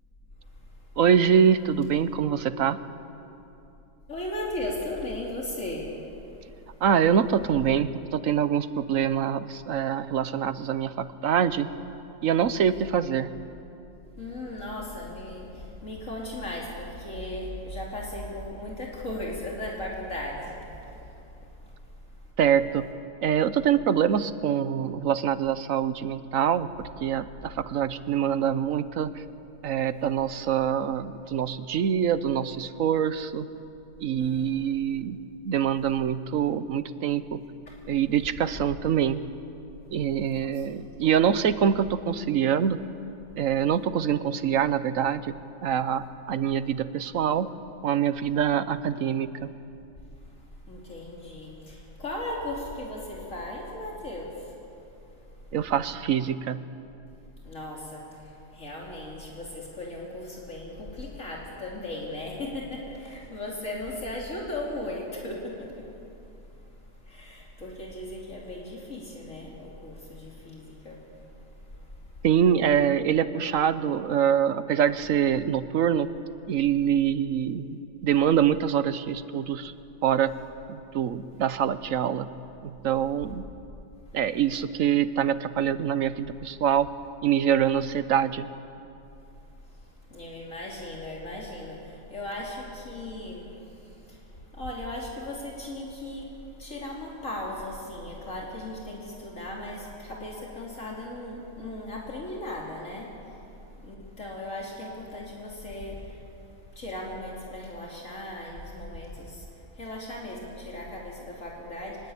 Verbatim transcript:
Oi, Gi, tudo bem? Como você tá? Oi, Matheus, tudo bem? E você? Ah, eu não tô tão bem. Tô tendo alguns problemas, é, relacionados à minha faculdade e eu não sei o que fazer. Hum, nossa, me, me conte mais, porque já passei por muita coisa na faculdade. Certo. É, eu tô tendo problemas com, relacionados à saúde mental, porque a, a faculdade demanda muito, é, da nossa, do nosso dia, do nosso esforço e demanda muito, muito tempo e dedicação também. É, e eu não sei como que eu estou conciliando, é, eu não estou conseguindo conciliar, na verdade, a, a minha vida pessoal com a minha vida acadêmica. Entendi. Qual é o curso que você faz, Matheus? Eu faço física. Nossa, realmente você escolheu um curso bem complicado também, né? Você não se ajudou muito. Porque dizem que é bem difícil, né? O curso de física. Sim, é, ele é puxado, ah, apesar de ser noturno, ele demanda muitas horas de estudos fora do, da sala de aula. Então, é isso que está me atrapalhando na minha vida pessoal e me gerando ansiedade. Eu imagino, eu imagino. Eu acho que Olha, eu acho que você tinha que tirar uma pausa, assim. É claro que a gente tem que estudar, mas cabeça cansada não, não aprende nada, né? Então, eu acho que é importante você tirar momentos para relaxar, e os momentos relaxar mesmo, tirar a cabeça da faculdade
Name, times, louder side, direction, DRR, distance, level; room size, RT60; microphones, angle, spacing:
voice 1, 1.0-2.8 6.8-11.7 12.2-13.3 22.4-22.9 23.2-29.2 29.6-33.5 34.0-35.2 35.4-37.4 37.9-39.2 39.9-42.8 43.4-47.5 47.8-49.3 55.5-56.6 72.2-76.1 76.5-79.7 80.0-80.3 80.7-82.3 82.6-83.4 84.1-86.9 87.2-88.5, right 8 dB, 80° right, 13 dB, 1.3 m, -25 dB
voice 2, 4.1-5.9 14.2-15.5 15.8-20.5 34.2-34.4 40.4-40.5 41.0-41.2 50.7-54.3 57.4-58.0 58.5-65.7 67.1-71.0 87.8-87.9 90.1-91.7 92.1-93.5 94.6-96.2 96.6-103.0 103.8-106.0 106.8-109.4 109.8-112.0, left 1 dB, 75° left, -3 dB, 3.4 m, -36 dB
24.0 x 20.5 x 8.7 m, 2.8 s
omnidirectional pair, 1.4 m